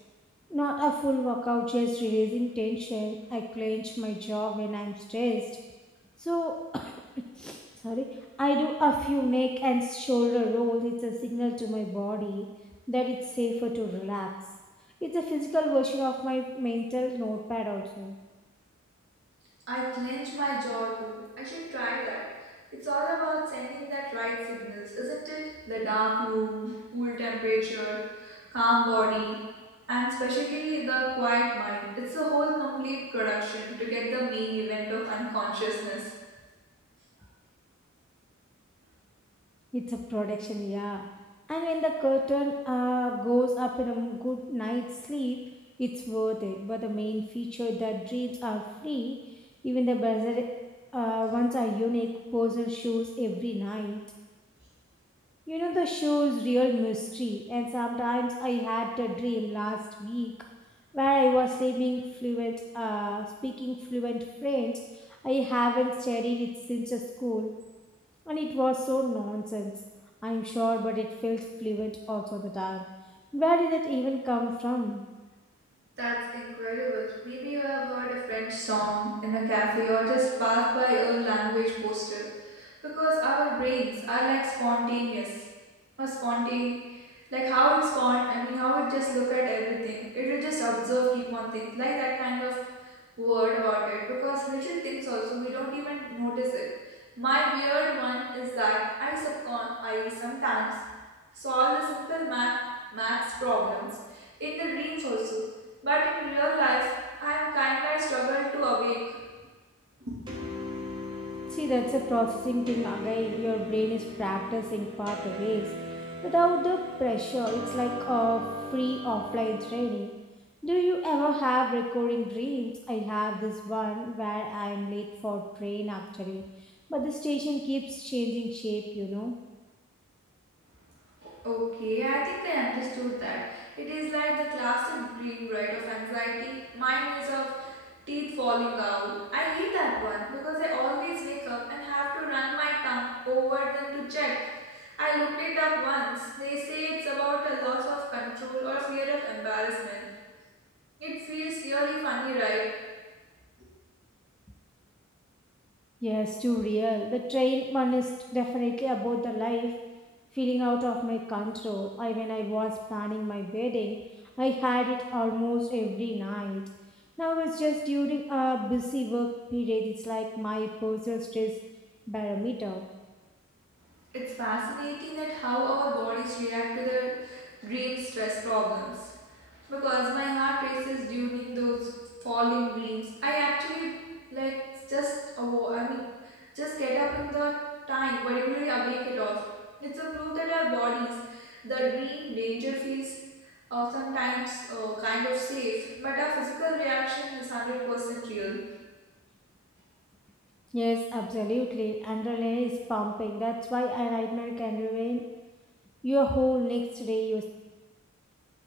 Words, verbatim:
Not a full workout, just releasing tension. I clench my jaw when I'm stressed. So, sorry, I do a few neck and shoulder rolls. It's a signal to my body that it's safer to relax. It's a physical version of my mental notepad, also. I clench my jaw too. I should try that. It's all about sending that right signals, isn't it? The dark room, cool temperature, calm body, and especially the quiet mind. It's a whole complete production to get the main event of unconsciousness. It's a production, yeah. And when the curtain uh, goes up in a good night's sleep, it's worth it. But the main feature that dreams are free, even the bizarre uh, ones are unique. Puzzle shows every night. You know the show's real mystery, and sometimes I had a dream last week where I was speaking fluent, uh, speaking fluent French. I haven't studied it since school, and it was so nonsense. I'm sure, but it felt fluent also the time. Where did it even come from? That's incredible. Maybe you have heard a French song in a cafe or just passed by a language poster. Because our brains are like spontaneous. Or spontaneous. Like how it spont I mean how it just look at everything. It will just observe, keep on things. Like that kind of word about it. Because little things also we don't even notice it. My weird one is that I subcon I sometimes solve the simple math maths problems in the dreams also. But in real life, I am kinda struggle to awake. See, that's a processing thing again. Your brain is practicing pathways without the pressure. It's like a free offline training. Do you ever have recurring dreams? I have this one where I'm late for train actually, but the station keeps changing shape. You know. Okay, I think I understood that. It is like the classic dream, right, of anxiety. Mine is of teeth falling out. I hate that one because I always wake up and have to run my tongue over them to check. I looked it up once. They say it's about a loss of control or fear of embarrassment. It feels really funny, right? Yes, too real. The train one is definitely about the life feeling out of my control. I when I was planning my wedding, I had it almost every night. Now it's just during a busy work period. It's like my personal stress barometer. It's fascinating that how our bodies react to the dream stress problems. Because my heart races during those falling dreams. I actually like just avo- I mean just get up in the time, particularly awake it off. It's a proof that our bodies, the dream danger feels uh, sometimes uh, kind of safe, but our physical reaction is one hundred percent real. Yes, absolutely. Adrenaline is pumping. That's why a nightmare can ruin your whole next day. You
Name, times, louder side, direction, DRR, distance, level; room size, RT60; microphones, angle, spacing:
voice 1, 0.5-5.5 6.2-6.9 7.4-8.1 8.4-12.5 12.9-14.3 15.0-18.2 39.7-41.1 41.5-45.4 45.8-49.2 49.6-50.5 50.9-54.0 55.5-60.3 60.9-64.7 65.2-67.5 68.3-69.7 70.2-72.8 73.3-75.0 111.5-115.7 116.2-120.1 120.6-126.5 126.9-129.3 156.0-159.7 160.3-164.0 164.4-166.6 167.2-171.5 172.1-172.9 200.7-205.2 206.0-207.4, equal, 5° left, 1 dB, 0.4 m, -29 dB
voice 2, 19.7-22.2 22.8-25.4 25.7-29.4 29.9-36.0 76.0-82.7 82.9-85.3 86.0-87.0 87.3-92.5 93.2-96.6 97.2-100.7 101.4-102.5 102.9-105.4 105.8-106.9 107.2-109.2 110.0-110.2 131.2-137.8 138.1-150.1 151.0-152.6 174.1-179.1 179.7-181.8 182.2-183.9 184.3-184.5 184.9-185.1 185.4-187.5 187.9-189.4 189.8-193.1 193.7-198.6, right 1 dB, 55° right, -6 dB, 2.3 m, -29 dB
sound 1, 110.3-119.9, left 1 dB, 25° right, 1.0 m, -39 dB
8.7 x 4.9 x 3.7 m, 1.2 s
head